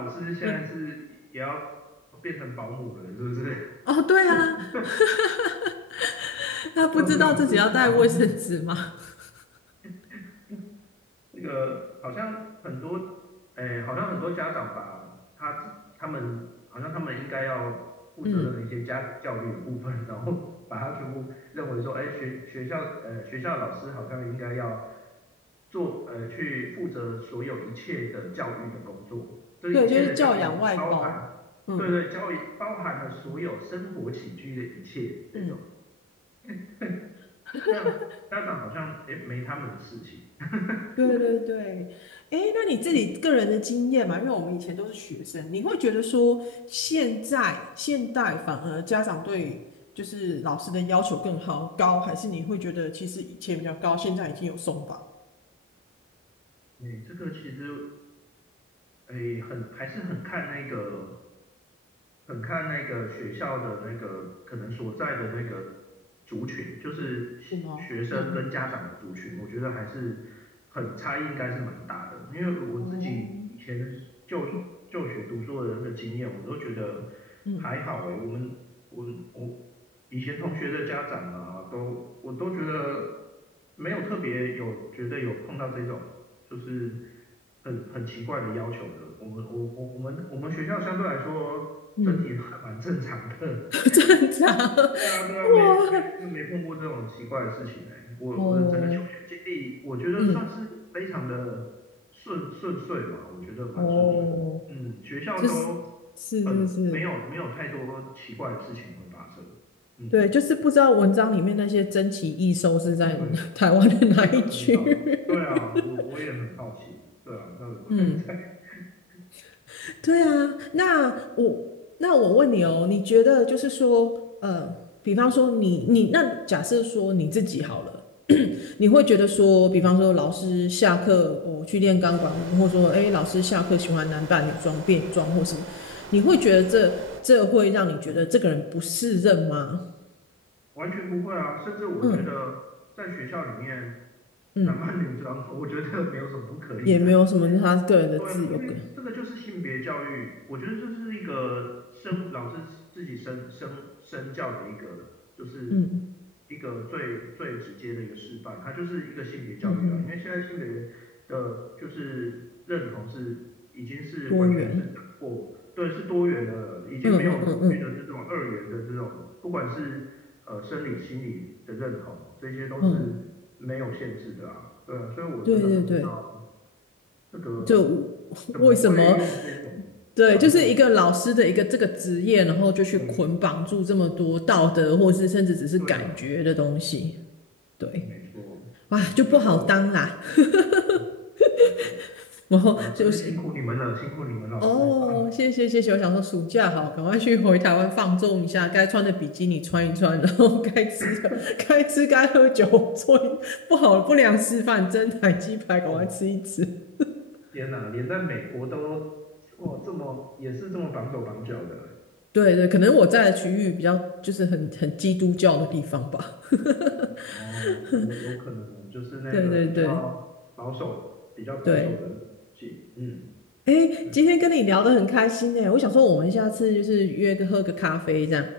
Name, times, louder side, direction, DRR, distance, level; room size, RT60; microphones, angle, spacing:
voice 1, 0.0-1.6 2.1-3.7 4.3-4.4 4.7-4.9 6.9-8.3 9.8-10.7 11.3-13.1 13.6-17.9 18.2-25.0 25.7-29.3 29.6-30.5 30.8-31.2 31.8-35.6 36.4-37.0 37.7-37.9 38.3-41.3 56.8-57.8 59.1-61.2 62.3-65.7 66.3-73.3 73.6-74.5 74.9-78.5 78.9-79.5 80.1-83.1 83.8-86.1 86.5-87.2 87.6-91.6 92.0-93.6 93.9-94.1 95.0-100.7 100.9-101.6 102.1-104.1 104.7-105.8 106.4-109.5 110.0-110.2 113.1-113.5 114.2-114.9 115.3-118.8 119.1-119.2 140.7-142.5 143.0-143.9 144.6-147.1 147.4-147.5 148.2-155.1 155.4-155.8 156.5-162.4 162.7-163.4 163.7-164.9 165.2-165.5 165.8-173.2 173.6-176.4 177.3-177.8 178.5-179.9 180.3-180.7 182.9-183.3 185.8-186.2 188.0-188.6 189.3-189.6 191.6-191.9 192.7-195.2 201.0-201.4 205.8-206.1 207.5-209.0 209.6-211.9 217.3-220.2 220.6-221.0 221.4-222.2 222.5-223.3 224.0-224.1, equal, 10° left, -2 dB, 1.5 m, -33 dB
voice 2, 3.9-4.5 4.9-9.1 18.2-18.5 29.7-31.1 31.7-31.8 35.3-35.6 37.5-37.9 41.0-46.4 46.7-49.6 50.0-55.0 67.5-68.4 72.8-73.5 77.5-77.7 92.0-92.2 93.7-95.2 95.4-96.0 98.4-99.0 100.2-100.4 103.8-104.6 105.4-105.7 106.3-107.0 110.1-115.2 115.5-115.6 117.9-118.2 119.7-121.6 122.0-124.1 124.4-124.8 125.0-127.9 128.3-136.9 137.2-139.8 142.0-142.3 144.6-144.8 146.9-148.6 155.7-156.0 159.6-160.0 164.3-164.8 167.0-167.8 172.8-173.1 175.5-176.1 177.7-179.3 180.2-187.1 187.8-188.1 188.9-191.0 191.4-192.2 192.5-193.3 194.6-201.2 201.7-206.7 207.0-207.1 212.3-218.4 219.3-220.0 221.7-222.0 223.7-228.5, left 5 dB, 65° left, 10 dB, 0.4 m, -21 dB
sound 1, 132.1-137.2, right 3 dB, 70° right, 0.8 m, -40 dB
7.1 x 6.8 x 4.5 m, 1.1 s
head